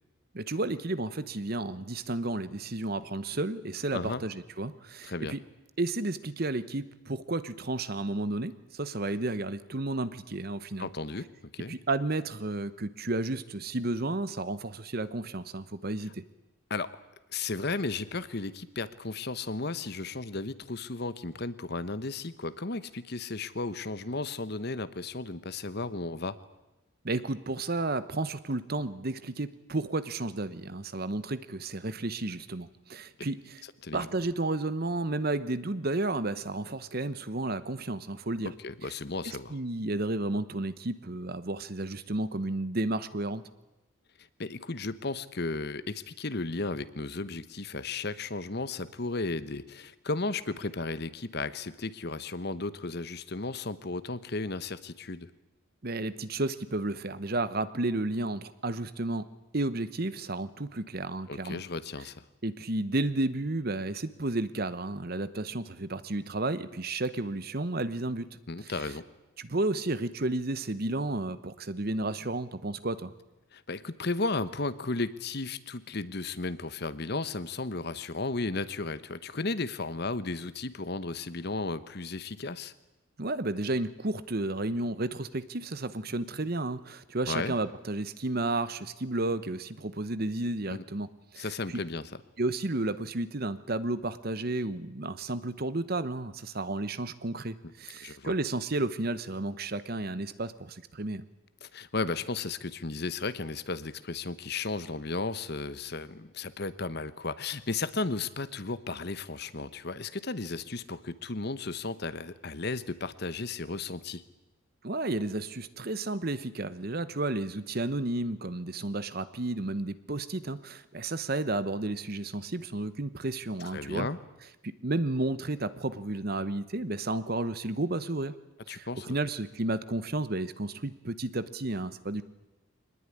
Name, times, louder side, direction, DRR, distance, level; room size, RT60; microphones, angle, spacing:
voice 1, 0.3-5.4 5.8-10.9 11.7-16.2 27.0-33.6 33.9-38.5 39.2-43.4 55.8-59.2 59.5-61.6 62.4-68.3 68.6-68.7 69.4-73.1 83.2-91.1 91.3-91.8 92.4-101.2 114.8-124.1 124.8-128.4 128.7-132.2, right 2 dB, 45° right, 14 dB, 1.0 m, -32 dB
voice 2, 5.0-5.3 10.8-11.3 11.5-11.8 16.7-16.9 17.3-26.4 33.8-34.1 38.4-39.6 44.4-55.3 61.3-62.2 68.5-69.0 73.5-82.7 87.3-87.5 90.7-90.8 91.4-92.1 98.0-98.3 101.6-114.2 123.6-124.2 128.7-129.2, left 3 dB, 50° left, 14 dB, 1.1 m, -34 dB
24.0 x 20.0 x 9.9 m, 1.0 s
head